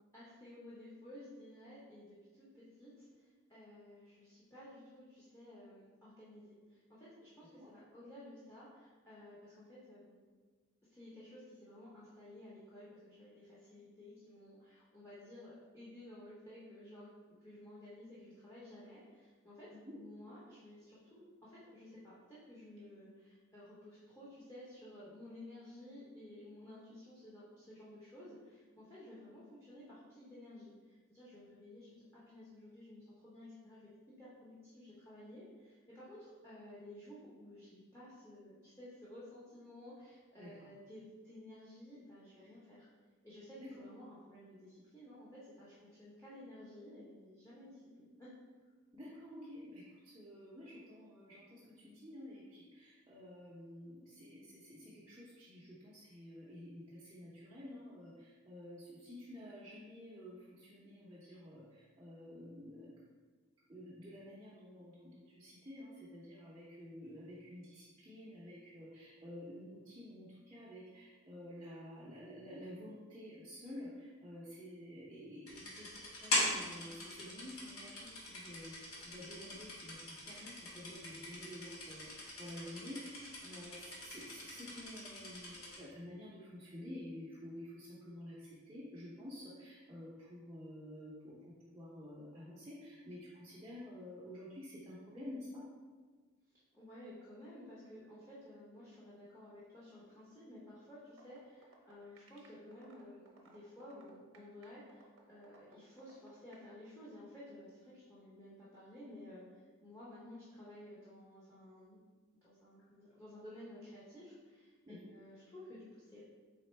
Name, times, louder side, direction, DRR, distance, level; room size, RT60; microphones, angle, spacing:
voice 1, 0.1-10.2 10.9-17.1 17.4-33.9 34.2-42.9 43.2-48.3 96.7-112.0 112.4-114.7 115.1-116.2, left 1 dB, 15° left, -10 dB, 0.8 m, -54 dB
voice 2, 40.4-40.7 43.6-43.7 48.9-62.9 63.7-80.0 80.3-95.6 114.9-115.0, left 1 dB, 15° right, -8 dB, 0.6 m, -50 dB
sound 1, 75.5-85.8, left 1 dB, 85° left, 1.1 m, -42 dB
sound 2, 101.1-106.7, right 3 dB, 65° right, 0.7 m, -61 dB
4.2 x 3.7 x 3.1 m, 1.4 s
head